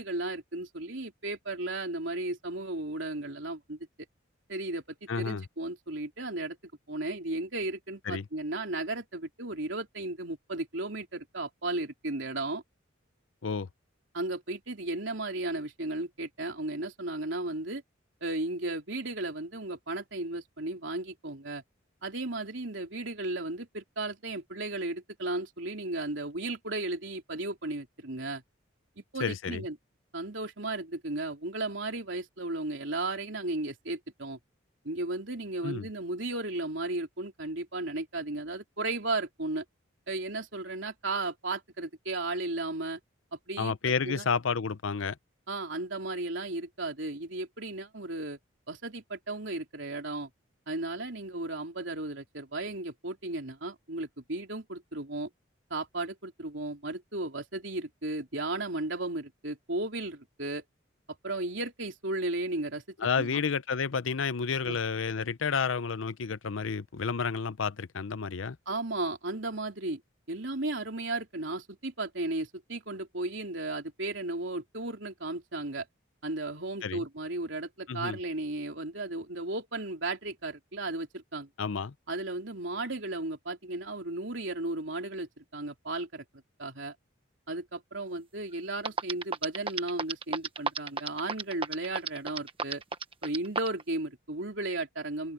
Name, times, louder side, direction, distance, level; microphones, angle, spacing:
voice 1, 0.0-3.8 4.5-4.8 5.2-6.6 6.9-12.6 14.1-17.8 18.2-21.6 22.0-28.4 29.1-29.8 30.1-34.4 34.8-39.6 40.1-43.0 43.3-44.3 45.5-48.4 48.7-50.3 50.7-55.3 55.7-60.6 61.2-62.8 63.2-63.4 64.6-64.8 68.7-70.0 70.3-75.9 76.2-81.5 82.1-86.2 86.6-86.9 87.5-92.8 93.2-95.3, right 2 dB, 65° right, 3.9 m, -35 dB
voice 2, 5.1-5.4 8.1-8.2 13.4-13.7 29.2-29.6 35.6-35.9 43.6-45.2 63.0-68.6 76.8-77.0 77.9-78.2 81.6-81.9, left 5 dB, 75° left, 0.7 m, -30 dB
sound 1, 88.5-88.6 88.8-93.8, right 5 dB, 25° right, 1.2 m, -31 dB
head